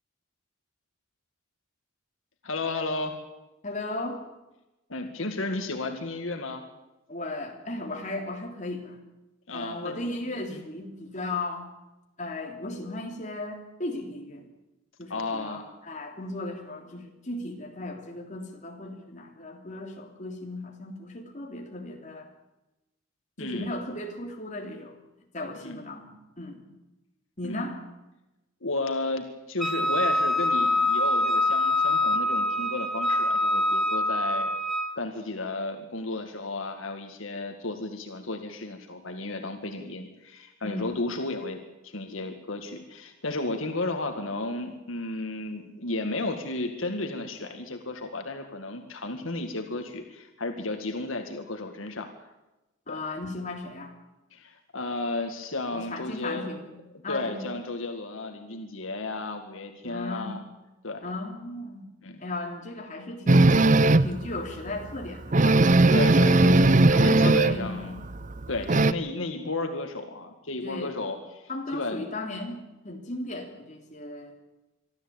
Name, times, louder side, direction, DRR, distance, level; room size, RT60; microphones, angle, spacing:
voice 1, 2.4-3.2 4.9-6.6 9.5-10.0 10.5-10.6 15.1-15.6 23.4-23.7 25.6-25.8 27.4-27.7 28.6-34.5 35.0-52.1 52.9-53.0 54.3-56.5 57.1-60.4 60.8-61.0 62.0-62.2 65.9-68.0 68.5-72.0, left 2 dB, 80° left, 5 dB, 2.1 m, -33 dB
voice 2, 3.6-4.3 7.1-9.0 9.5-11.7 12.2-14.5 15.0-22.3 23.4-25.0 25.3-26.6 27.4-27.8 40.6-40.9 52.9-53.9 55.7-56.6 57.0-57.5 59.8-60.4 61.0-61.9 62.2-63.6 64.0-65.6 67.0-68.1 70.6-70.9 71.5-74.3, left 2 dB, 35° left, 1 dB, 3.3 m, -36 dB
Wind instrument woodwind instrument, 29.6-35.0, left 1 dB, ahead, 1.2 m, -25 dB
sound 1, 63.3-64.2 64.7-64.8 65.0-65.1 65.3-67.7 68.0-68.9, right 2 dB, 40° right, 0.6 m, -18 dB
24.0 x 13.5 x 8.8 m, 1.0 s
head